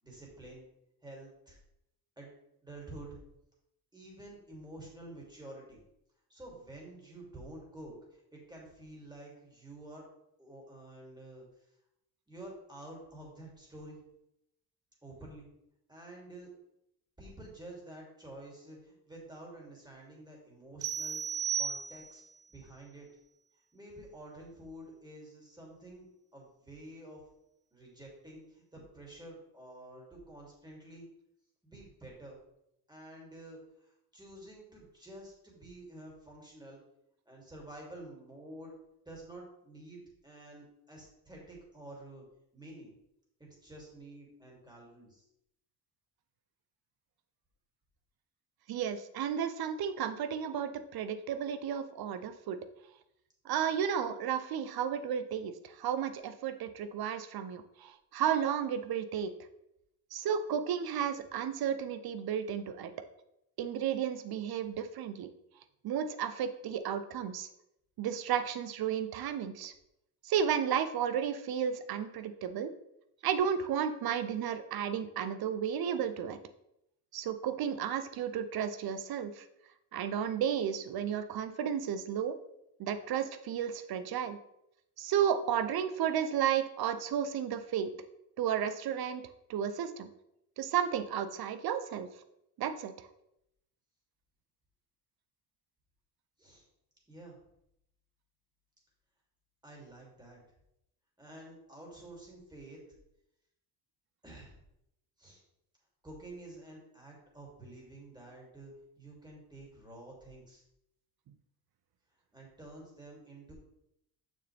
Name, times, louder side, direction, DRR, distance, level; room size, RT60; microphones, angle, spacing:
voice 1, 0.0-0.6 1.0-1.6 2.2-2.3 2.6-3.2 3.9-5.8 6.3-10.0 10.4-11.4 12.3-14.0 15.0-15.5 15.9-16.5 17.2-21.2 21.6-22.2 22.5-23.1 23.7-26.1 26.3-27.2 27.7-31.1 31.6-32.4 32.9-36.8 37.3-38.7 39.0-42.2 42.5-43.0 43.4-45.3 96.4-96.6 97.1-97.4 99.6-100.4 101.2-102.8 104.2-104.6 105.2-105.4 106.0-110.6 112.3-113.5, right 1 dB, 10° right, -2 dB, 2.9 m, -50 dB
sound 1, 20.8-22.3, right 7 dB, 75° right, 1.1 m, -35 dB
voice 2, 48.7-52.6 53.4-59.3 60.1-62.9 63.6-65.3 65.8-67.5 68.0-69.7 70.2-72.7 73.2-76.4 77.1-79.4 79.9-82.4 82.8-84.4 85.0-87.9 88.4-89.2 89.5-90.1 90.6-92.1 92.6-92.9, right 8 dB, 60° right, 10 dB, 0.8 m, -33 dB
6.6 x 6.5 x 3.5 m, 0.81 s
cardioid pair, 95°, 42 cm